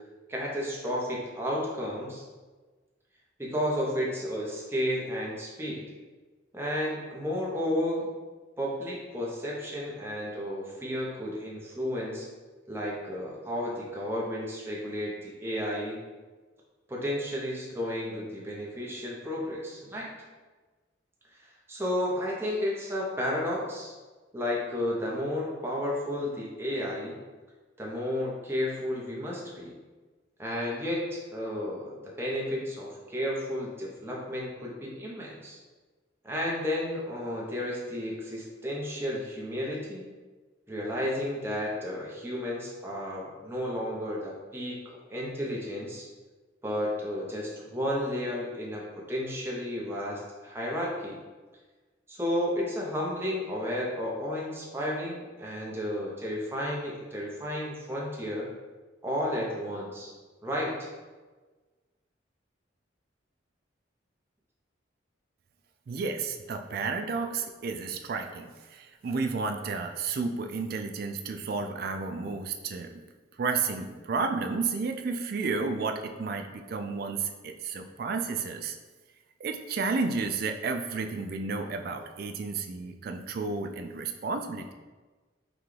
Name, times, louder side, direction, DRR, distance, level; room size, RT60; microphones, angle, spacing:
voice 1, 0.3-2.2 3.4-5.9 6.5-8.1 8.6-12.3 12.7-16.0 16.9-20.1 21.7-23.9 24.3-27.1 27.8-29.7 30.4-35.6 36.2-40.0 40.7-44.8 45.1-46.1 46.6-48.8 49.1-51.2 52.1-58.5 59.0-60.1 60.4-60.9, left 1 dB, 15° right, -4 dB, 0.8 m, -32 dB
voice 2, 65.9-72.9 73.4-78.8 79.4-84.7, right 4 dB, 50° right, 5 dB, 0.3 m, -32 dB
5.8 x 2.3 x 3.3 m, 1.3 s
head